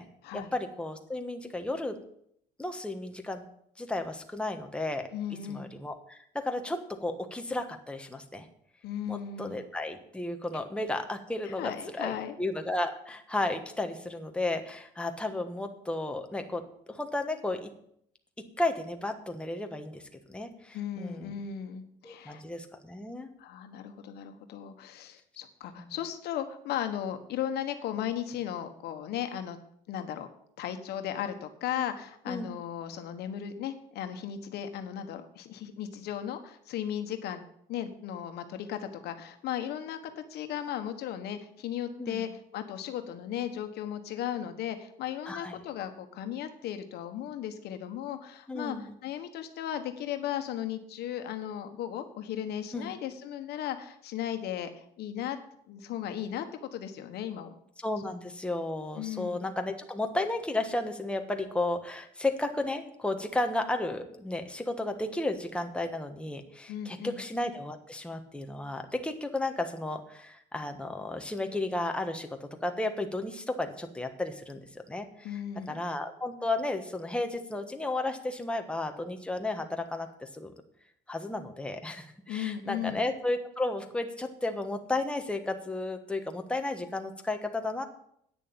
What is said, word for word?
やっぱはい。りこう睡眠時間夜の睡眠時間自体は少ないので、いつうんうん。もよりも。だからちょっとこう起きづらかったりしますね。うーもっと寝ん。たいっていうこの目が開けるのがはい辛いってはい。いうのが、はい、来たりするので、あ、多分もっとね、こうほんとはね、こういいっかいでね、バッと寝れればいいんですけどね。うんうん。ん。感じですかね。ああ、なるほどなるほど。そっか。そうすと、まあ、あの、いろんなね、こう毎日のこうね、あの、なんだろう、体調であるとか、あうん。の、その眠るね、あの日にちで、あのなんだろう、ひひ日常の睡眠時間ね、の、ま、取り方とか、まあ、いろんな形が、まあ、もちろんね、日によっうん。て、あとお仕事のね、状況も違うので、ま、いろんなはい。ことがこう噛み合っているとは思うんですけれども、まあ、うん。悩みとしてはできればその日中、あの、午後、お昼寝しうん。ないで済むんなら、しないでいいなそうがいいなってことですよね、今をそうなんですよ。そう、うん。なんかね、ちょっともったいない気がしちゃうんですね。やっぱりこう、せっかくね、こう時間がある、ね、仕事ができる時間帯なのに、うん結局うん。しないで終わってしまうっていうのは、で、結局なんかその、あの、締め切りがある仕事とかってやっぱり土日とかにちょっとやったりするんですよね。うん。だから、ほんとはね、その平日のうちに終わらしてしまえば、土日はね、働かなくて済むはずなので、うんうん。なんかね、そういうところも含めてちょっとやっぱもったいない生活というか、もったいない時間の使い方だな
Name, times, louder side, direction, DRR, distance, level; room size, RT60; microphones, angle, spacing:
voice 1, 0.3-2.0 2.6-3.4 3.8-5.1 5.5-8.5 9.1-17.7 18.6-20.0 20.3-21.3 22.0-23.3 25.8-25.9 32.3-32.5 42.0-42.3 45.3-45.6 48.5-48.9 52.7-52.9 57.8-75.3 75.7-80.5 81.1-87.8, left 2 dB, 5° left, 5 dB, 1.3 m, -33 dB
voice 2, 5.1-5.7 8.8-9.7 11.4-12.4 20.7-22.4 23.4-29.6 29.9-30.3 30.6-37.4 37.7-55.4 55.7-57.5 58.9-59.4 66.7-67.2 75.2-75.8 82.3-83.0, left 10 dB, 75° left, 8 dB, 1.3 m, -36 dB
9.1 x 6.5 x 8.7 m, 0.69 s
cardioid pair, 110°, 17 cm